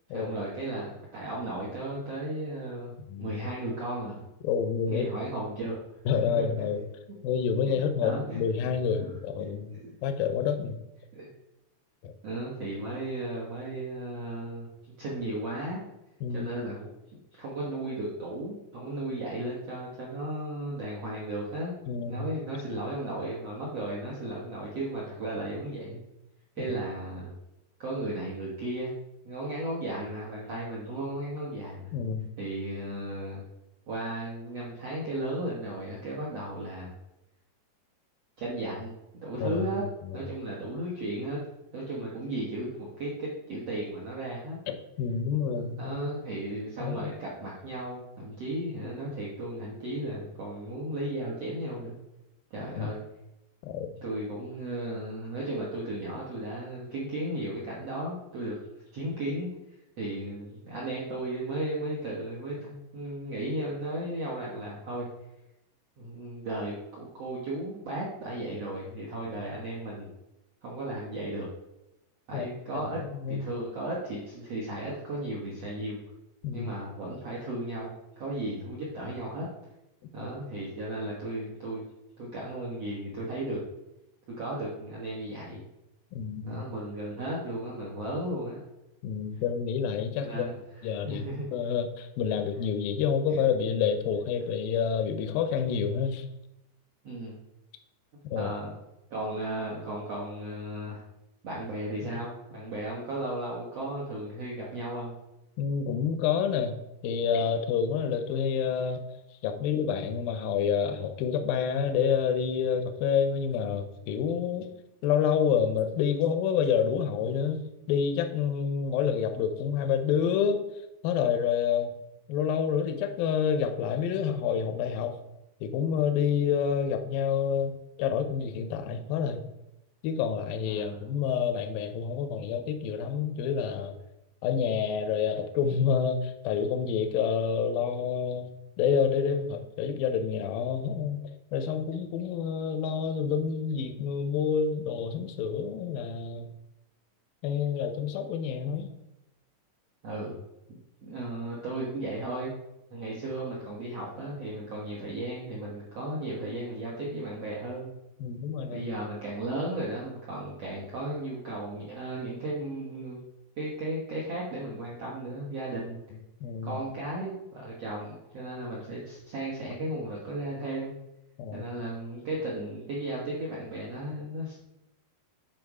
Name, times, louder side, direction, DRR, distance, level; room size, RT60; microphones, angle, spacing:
voice 1, 0.1-2.9 3.2-4.2 4.9-5.7 6.1-6.5 7.7-8.4 9.0-9.1 9.4-9.9 11.1-11.3 12.2-14.7 15.0-15.8 16.3-16.9 17.3-21.7 22.1-26.0 26.5-27.3 27.8-28.9 29.2-31.9 32.4-33.4 33.9-36.9 38.4-38.9 39.2-39.8 40.1-41.4 41.7-44.6 45.5-51.9 52.5-53.0 54.0-58.6 58.9-59.5 60.0-65.1 66.0-70.1 70.6-71.5 72.3-73.0 73.3-76.0 76.5-79.5 80.1-81.8 82.2-83.6 84.4-85.6 86.4-88.6 90.2-90.6 91.0-91.6 97.0-97.3 98.3-98.8 99.1-101.0 101.4-105.1 130.6-131.1 150.0-150.4 150.7-152.5 152.9-157.9 158.7-163.2 163.6-166.0 166.6-170.9 171.5-174.6, right 1 dB, 70° right, -5 dB, 1.4 m, -35 dB
voice 2, 4.4-5.1 6.1-6.8 7.2-9.7 10.0-10.8 12.0-12.1 16.2-16.5 21.9-22.3 31.9-32.3 39.4-39.6 40.1-40.2 44.7-46.0 46.8-47.1 52.8-52.9 53.6-53.9 72.3-72.5 73.0-73.5 76.4-76.7 80.2-80.3 86.1-86.6 88.0-88.1 89.0-90.5 90.8-96.3 98.2-98.5 102.1-102.2 105.6-106.8 107.0-109.0 109.4-114.7 115.0-117.6 117.9-120.6 121.0-121.9 122.3-125.2 125.6-129.4 130.0-134.0 134.4-138.5 138.8-141.2 141.5-146.5 147.4-148.9 158.2-158.9 166.4-166.8 171.4-171.7, left 7 dB, 80° left, 8 dB, 2.0 m, -28 dB
9.3 x 3.9 x 4.8 m, 0.91 s
omnidirectional pair, 4.7 m